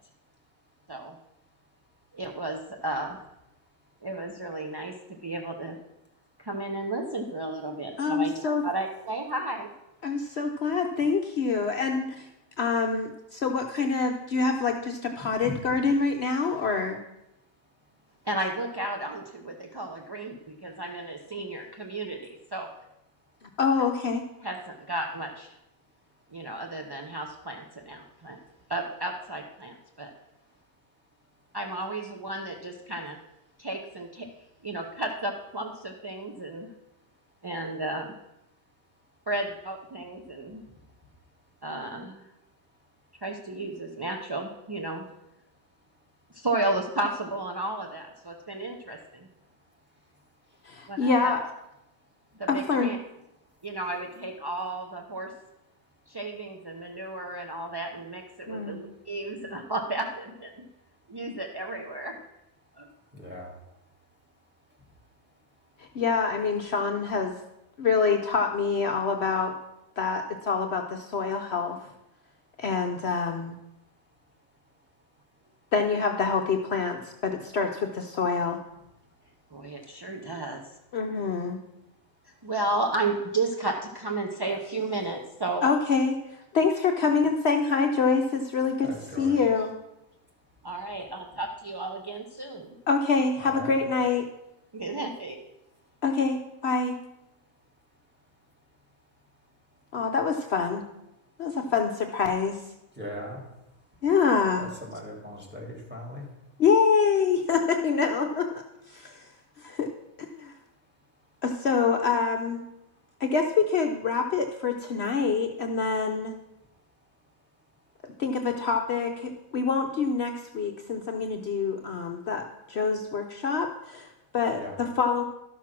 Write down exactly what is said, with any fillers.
So it was, uh, it was really nice to be able to come in and listen for a little bit. So um, I so, thought I'd say hi. I'm so glad. Thank you. And um, so what kind of, do you have like just a potted garden right now, or? And I look out onto what they call a green because I'm in a senior community. So oh, okay. Hasn't got much, you know, other than house plants and out plants, uh, outside plants. But I'm always one that just kind of takes and take, you know, cuts up clumps of things and and uh, spreads out things and uh, tries to use as natural, you know, soil as possible and all of that. So it's been interesting. When yeah. The big green, you know, I would take all the horse shavings and manure and all that and mix it with mm. the leaves and all that and then use it everywhere. Yeah. Yeah, I mean, Sean has really taught me all about that. It's all about the soil health. And um, then you have the healthy plants, but it starts with the soil. Boy, it sure does. Mm-hmm. Well, I just got to come and say a few minutes, so. Okay. Thanks for coming and saying hi, Joyce. It's really good Thanks, to see Joyce. you. All right. I'll talk to you all again soon. Okay. Have a great night. Good night. Okay. Bye. Oh, that was fun. That was a fun surprise. Yeah. Yeah. Got somebody up on stage finally. Yay! I know. So, um, I guess we could wrap it for tonight and then think of a topic. We won't do next week since I'm going to do um, that Joe's workshop, but yeah. the follow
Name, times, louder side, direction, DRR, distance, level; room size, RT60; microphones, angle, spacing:
voice 1, 2.1-3.2 4.0-5.8 6.4-8.3 8.6-9.7 18.2-22.7 24.4-25.5 26.3-28.4 28.7-30.1 31.5-33.2 33.6-34.3 34.6-36.7 37.4-38.1 39.3-40.6 41.6-42.2 43.2-45.1 46.3-49.3 50.9-51.3 52.4-53.0 53.6-55.3 56.1-60.7 61.1-62.2 62.8-62.9 79.5-80.7 82.4-85.6 90.6-92.7 94.7-95.4, right 2 dB, 30° right, 2 dB, 0.4 m, -33 dB
voice 2, 8.0-8.6 10.0-12.3 12.6-17.0 23.6-24.2 50.6-51.4 52.5-52.9 58.5-58.8 65.8-67.3 67.8-69.5 70.0-71.8 72.6-73.6 75.7-78.6 80.9-81.6 85.6-86.2 86.5-88.9 89.2-89.7 92.9-94.3 96.0-96.9 99.9-100.8 101.4-102.6 104.0-104.7 106.6-108.6 108.9-109.3 109.6-109.9 110.2-110.5 111.4-112.6 113.2-116.3 118.0-125.2, left 5 dB, 55° left, 4 dB, 0.9 m, -26 dB
voice 3, 15.2-15.6 63.1-63.5 88.8-89.4 93.4-93.8 103.0-103.4 104.6-106.3 124.5-124.8, left 1 dB, 5° right, -1 dB, 2.6 m, -39 dB
12.0 x 6.1 x 5.9 m, 0.90 s
omnidirectional pair, 1.5 m